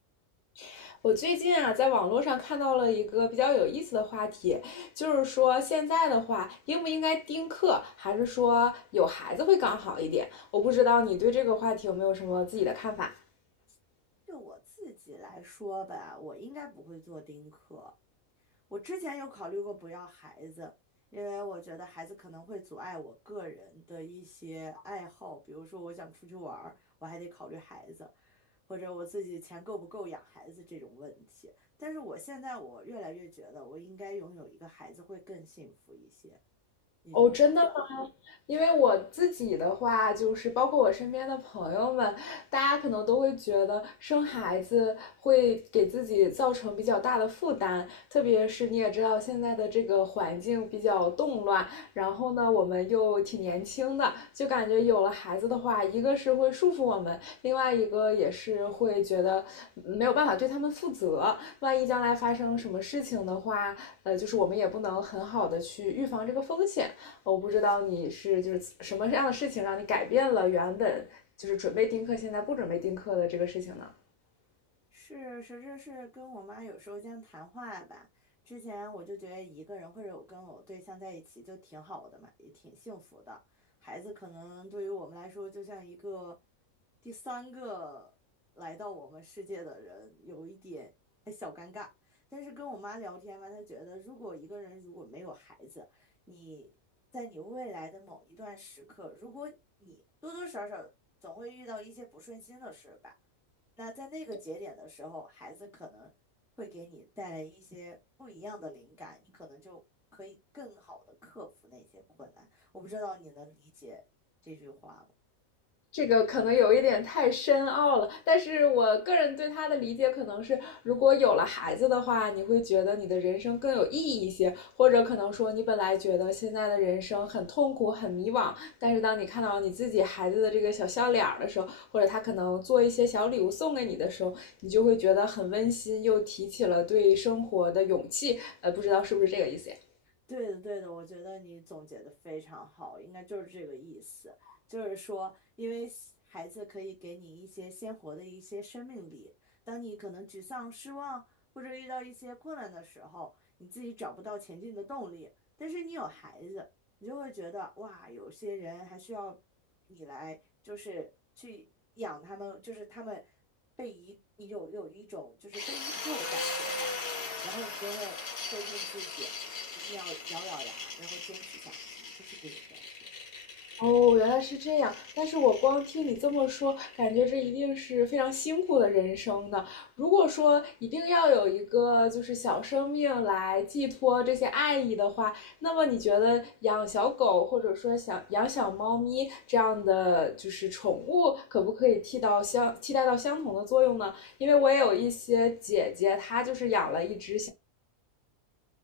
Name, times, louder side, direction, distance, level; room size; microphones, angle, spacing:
voice 1, 0.6-13.1 37.1-71.1 71.4-73.9 115.9-139.8 173.8-197.5, left 7 dB, 70° left, 1.1 m, -27 dB
voice 2, 14.3-17.9 18.7-20.7 21.1-36.4 37.0-37.5 74.9-78.1 78.4-83.4 83.8-86.4 87.0-88.1 88.6-90.9 91.3-91.9 92.3-96.7 97.1-100.9 101.2-103.1 103.8-106.1 106.6-109.8 110.1-114.0 114.4-115.0 140.3-144.3 144.7-151.2 151.6-153.3 153.6-155.3 155.6-156.7 157.0-159.4 159.9-161.1 161.4-161.7 162.0-163.3 163.8-166.9 167.4-168.2 168.5-169.3 169.7-172.8, equal, 5° right, 0.4 m, -44 dB
sound 1, 165.5-177.5, left 3 dB, 55° left, 0.7 m, -40 dB
2.5 x 2.3 x 2.3 m
omnidirectional pair, 1.5 m